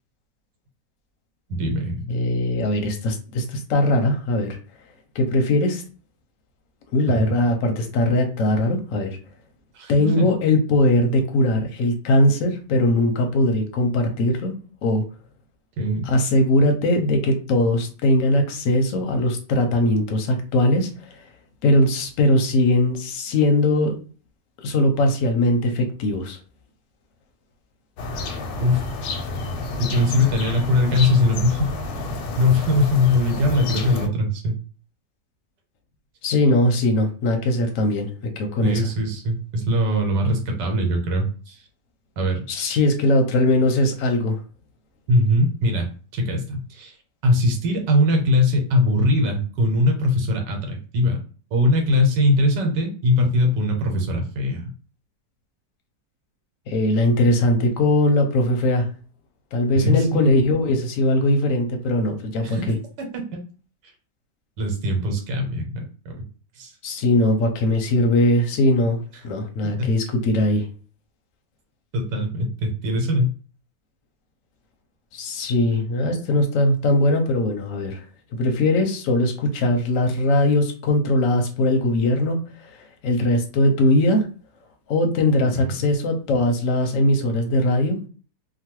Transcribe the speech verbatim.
Dime. Eh, a ver, esta, esta está rara. A ver, ¿qué prefieres? Uy, la verdad, aparte está redactada raro. A ver, tengo el poder de curar el cáncer, pero nunca podré compartirlo. O Ok. asegúrate de que todos tengan acceso a los tratamientos actuales, pero, pero siguen siendo solo parcialmente efectivos. Uf, yo pensé que tenía la cura del cáncer, si no, no puedo publicarla, creo que la otra, sí. Sí, no, sí, no, nada que hacer también. Me quedo con Sí, esa. sí, sí. Es lo, lo más rescatable, yo creo. A ver. Si es que la otra al menos es algo. Ujú, mira, checa esta. Asistir a una clase aburrida con una profesora atractiva o una clase interesante impartida por una profesora fea. Eh, la interesante con la profe fea. Tal vez en el Sí. colegio hubiese sido algo diferente, pero no, pues ya para qué. Los tiempos cambian, ¿no? Como- Si no, ¿para qué me sirve? Sí, no, no, nada que discutir ahí. Totalmente. ¿Tienes una? Sí, no, este no está tan bueno, pero bueno, a ver. ¿Qué prefieres? ¿Solo escuchar las radios controladas por el gobierno el resto de tu vida? ¿O tendrás acceso a todas las emisoras de radio?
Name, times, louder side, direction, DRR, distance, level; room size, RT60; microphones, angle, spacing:
voice 1, 1.5-2.0 7.1-7.3 9.7-10.3 15.8-16.1 28.6-28.8 29.8-31.7 32.4-34.5 38.6-41.6 42.2-42.4 45.1-46.9 47.2-51.2 51.5-54.7 59.7-60.3 62.4-62.7 63.3-63.4 64.6-65.8 66.6-66.7 71.9-73.3 85.5-85.7, left 1 dB, 90° right, 3 dB, 1.4 m, -21 dB
voice 2, 2.1-4.6 5.1-5.8 6.9-9.2 9.9-15.0 16.1-21.2 21.6-24.0 24.6-26.4 36.2-38.8 42.5-44.4 56.7-58.9 59.5-62.8 66.8-69.0 69.2-70.7 75.1-78.0 78.4-82.7 83.0-84.3 84.9-88.0, left 1 dB, 65° left, 4 dB, 0.9 m, -20 dB
sound 1, 28.0-34.1, left 3 dB, 85° left, 1.2 m, -30 dB
3.0 x 2.2 x 2.9 m, 0.38 s
omnidirectional pair, 1.9 m